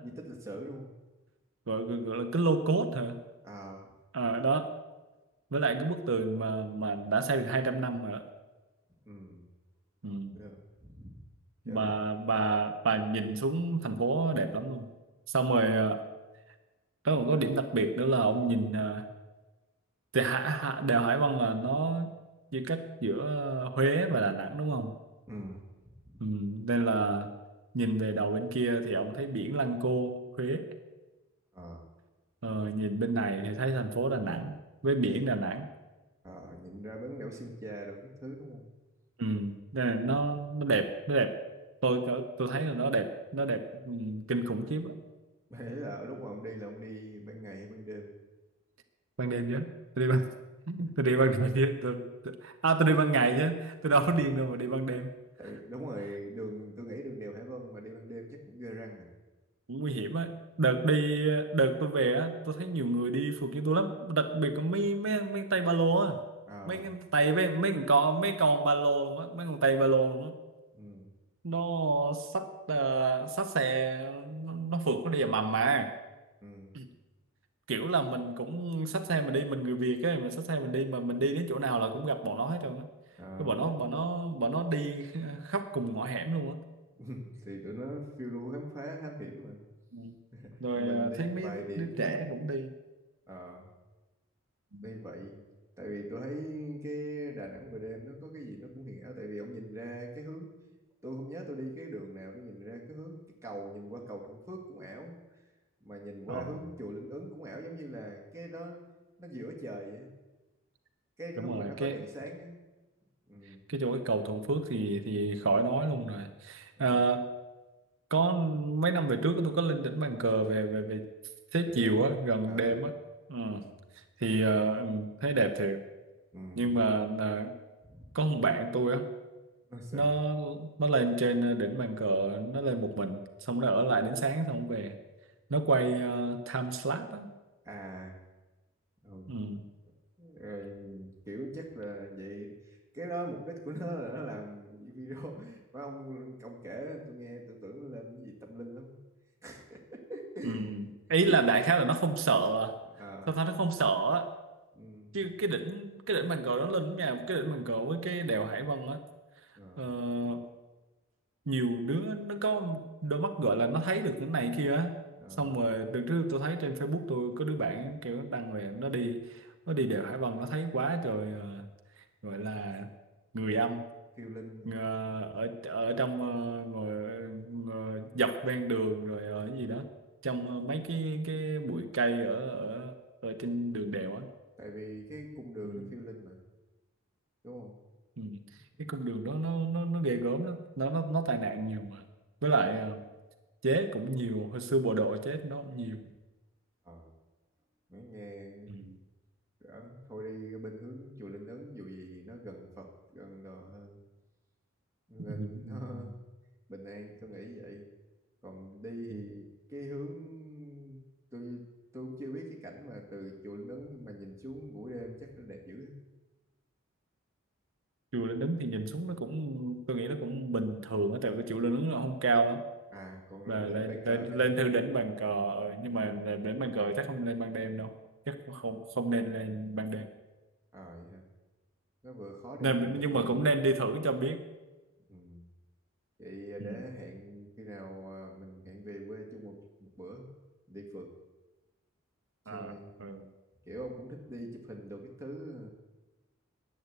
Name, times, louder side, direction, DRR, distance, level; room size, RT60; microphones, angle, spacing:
voice 1, 0.0-0.9 3.4-3.9 9.0-9.5 10.3-11.2 11.7-12.0 25.3-26.3 31.5-31.8 35.1-35.3 36.2-38.7 45.5-48.1 53.9-54.2 55.4-59.1 66.5-66.9 70.7-71.1 76.4-76.8 83.2-83.6 86.9-89.6 90.3-92.3 93.3-93.7 94.8-95.4 95.8-100.5 101.0-105.2 105.8-108.8 109.2-110.1 111.2-112.5 113.3-113.6 116.8-117.0 121.7-122.1 122.5-122.8 123.5-123.8 126.3-126.8 127.9-128.2 129.7-130.1 137.7-138.2 139.0-139.3 140.2-149.0 149.4-150.7 151.2-151.4 153.0-153.4 154.7-155.1 159.6-159.9 165.2-165.5 174.2-174.8 184.6-186.4 187.4-187.8 188.8-188.9 196.9-197.1 197.9-198.8 199.6-204.0 205.1-206.2 206.7-207.9 208.4-211.0 211.3-211.6 211.9-215.9 222.9-224.5 230.7-231.3 232.0-233.5 235.1-235.4 236.2-240.3 240.7-241.1 242.5-242.9 243.7-245.7, right 1 dB, 15° right, -1 dB, 2.0 m, -43 dB
voice 2, 1.7-3.2 4.1-4.7 5.5-8.2 10.0-10.4 11.7-14.9 15.3-16.0 17.0-19.0 20.1-22.1 22.5-24.9 26.2-27.3 27.7-30.6 32.4-34.6 34.8-35.7 39.2-41.3 41.8-45.0 49.2-49.7 50.0-50.2 50.7-55.1 59.7-60.3 60.6-66.2 66.7-70.3 71.4-75.9 76.7-76.9 77.7-82.9 83.4-86.6 89.9-90.1 90.6-92.7 94.7-94.9 106.3-106.6 111.4-111.9 113.7-117.2 118.1-121.0 121.5-122.9 123.3-123.6 124.2-125.8 126.6-127.5 128.1-129.1 129.9-135.0 135.5-137.3 139.3-139.6 150.4-152.8 153.3-154.3 155.1-159.0 159.8-160.5 161.5-164.9 165.4-169.2 169.7-171.7 172.2-172.9 173.3-173.9 174.7-179.9 180.2-182.9 183.2-184.3 185.6-185.8 188.2-188.4 188.9-192.0 192.4-193.0 193.6-196.0 198.7-198.9 205.3-206.0 209.1-209.2 218.1-222.6 223.5-227.9 228.3-230.1 232.6-234.4 236.6-236.8 242.5-242.7 243.0-243.2, right 3 dB, 75° right, 8 dB, 0.8 m, -30 dB
10.5 x 8.5 x 8.0 m, 1.1 s
head